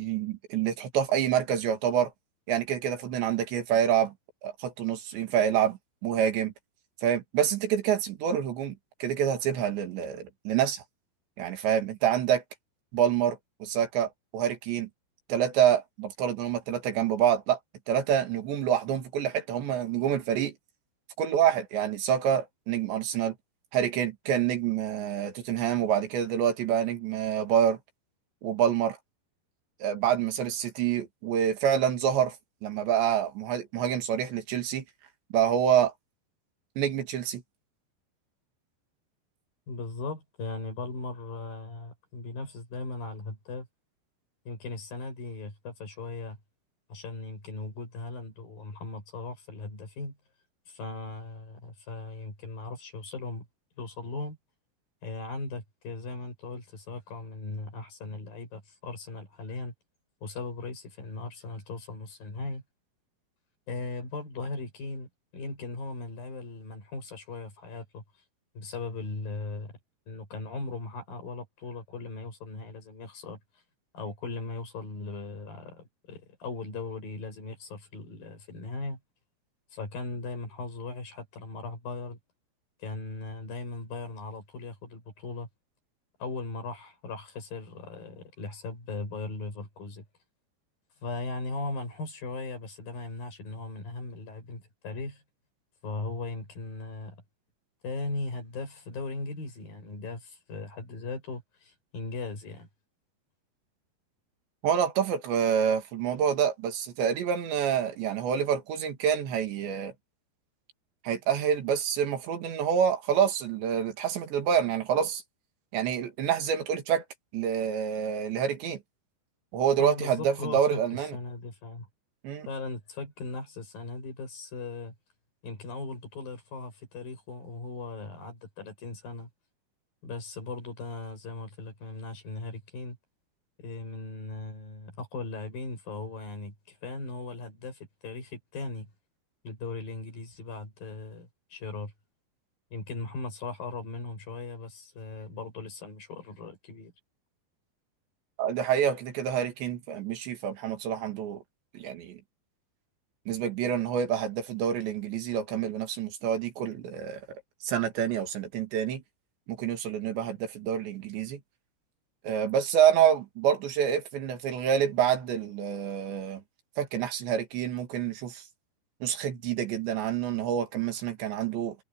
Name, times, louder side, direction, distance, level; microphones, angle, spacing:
voice 1, 0.0-2.1 2.5-4.1 4.4-6.5 7.0-10.8 11.4-12.4 12.9-14.9 15.3-17.6 17.9-20.5 21.2-23.4 23.7-27.8 28.4-29.0 29.8-32.4 32.6-34.8 35.3-35.9 36.8-37.4 104.6-109.9 111.0-115.2 115.7-117.0 117.3-118.8 119.5-121.2 122.2-122.5 148.4-151.4 151.7-152.2 153.3-159.0 159.5-161.4 162.2-166.4 166.8-168.5 169.0-171.8, right 9 dB, 75° right, 4.7 m, -27 dB
voice 2, 39.7-43.7 44.5-46.4 46.9-50.2 50.7-53.5 53.8-54.4 55.0-59.7 60.2-62.6 63.7-68.0 68.6-69.7 70.1-73.4 73.9-79.0 79.7-82.2 82.8-85.5 86.2-90.0 91.0-95.2 95.8-97.2 97.8-102.7 119.8-121.9 122.5-124.9 125.4-129.3 130.0-133.0 133.6-138.9 139.4-141.9 142.7-146.9, left 3 dB, 50° left, 9.0 m, -38 dB
omnidirectional pair, 5.2 m